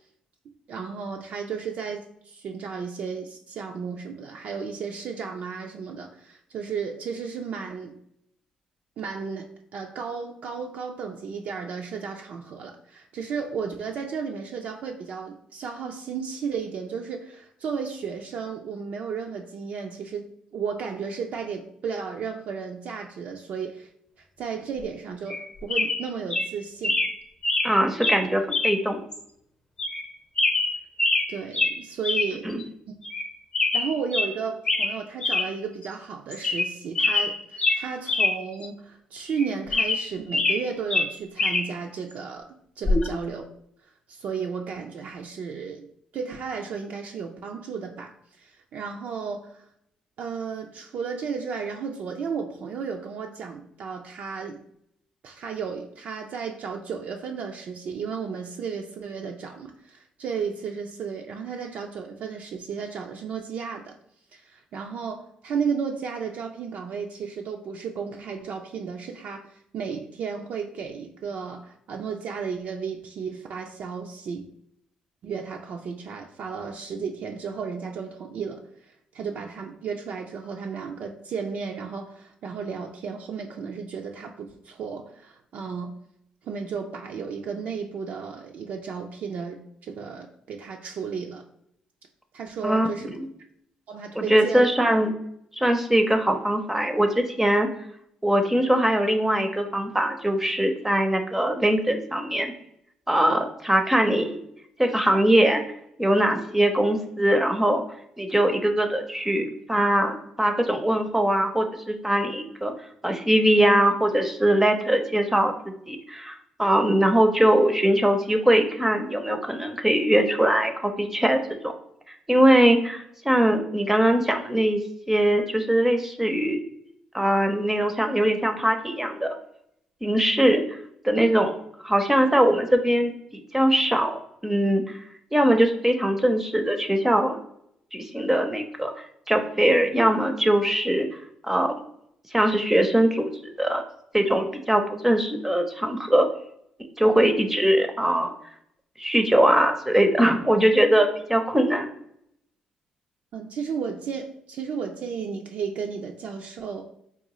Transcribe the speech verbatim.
然后他就是在寻找一些项目什么的，还有一些市长啊什么的，就是其实是蛮蛮呃高高高等级一点儿的社交场合了。只是我觉得在这里面社交会比较消耗心气的一点，就是作为学生，我们没有任何经验，其实我感觉是带给不了任何人价值的，所以在这一点上就不会那么有自信。啊，是感觉很被动。对，所以，然后我有一个朋友，他找到一个比较好的实习，他他从去年开始每个月都有去参加这个这个交流，所以我感觉还是对他来说应该是有帮助的吧。然后，呃，除了这个之外，然后昨天我朋友有跟我讲到他他有他在找九月份的实习，因为我们四个月四个月的找嘛。这一次是四个月，然后他在找九月份的实习，他找的是诺基亚的，然后他那个诺基亚的招聘岗位其实都不是公开招聘的，是他每天会给一个呃诺基亚的一个 V P 发消息，约他 coffee chat， 发了十几天之后，人家终于同意了，他就把他约出来之后，他们两个见面，然后然后聊天，后面可能是觉得他不错，嗯。后面就把有一个内部的一个招聘的这个给他处理了。他说就是帮他推荐。我觉得这算算是一个好方法。我之前我听说还有另外一个方法，就是在那个 LinkedIn 上面，呃，查看你这个行业有哪些公司，然后你就一个个的去发发各种问候啊，或者是发你一个呃 C V 啊，或者是 letter 介绍自己。嗯，然后就寻求机会，看有没有可能可以约出来 coffee chat 这种。因为像你刚刚讲的那些，就是类似于呃那种像有点像 party 一样的形式的那种，好像在我们这边比较少。嗯，要么就是非常正式的学校举行的那个 job fair， 要么就是呃像是学生组织的这种比较不正式的场合。就会一直啊、呃、酗酒啊之类的，我就觉得比较困难。嗯，其实我建，其实我建议你可以跟你的教授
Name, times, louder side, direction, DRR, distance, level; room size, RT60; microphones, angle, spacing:
voice 1, 0.7-8.0 9.0-20.3 20.5-23.9 24.2-27.0 31.3-32.5 33.7-43.5 44.1-45.9 46.1-49.6 50.2-54.6 55.2-63.9 64.3-74.4 75.2-78.7 79.1-86.0 86.4-91.4 92.3-93.2 93.9-94.6 153.3-156.9, right 6 dB, 65° right, 1 dB, 0.3 m, -33 dB
sound 1, 25.3-25.4 25.7-26.0 26.3-26.5 26.8-27.1 27.4-27.7 28.0-28.2 28.5-28.8 29.1-29.2 29.8-30.1 30.4-31.3 31.5-31.8 32.0-32.3 32.6-32.7 33.0-33.3 33.5-34.3 34.7-34.9 35.2-35.5 35.8-35.9 36.3-36.7 37.0-38.3 38.6-38.7 39.3-40.6 40.9-41.7 42.9-43.1, left 3 dB, 30° left, 0.7 m, -24 dB
voice 2, 27.6-29.0 32.4-32.6 92.6-93.3 94.1-95.1 95.5-97.7 98.2-102.5 103.1-104.4 104.8-105.6 106.0-107.8 108.2-112.7 113.0-115.5 115.9-121.7 122.1-126.6 127.1-129.3 130.0-130.8 131.0-131.5 131.8-135.0 135.3-137.4 137.9-141.1 141.4-141.7 142.3-143.8 144.1-146.3 147.0-148.3 149.0-151.9, right 1 dB, 10° right, 5 dB, 0.5 m, -21 dB
3.6 x 2.3 x 3.0 m, 0.73 s
supercardioid pair, 65°, 3 cm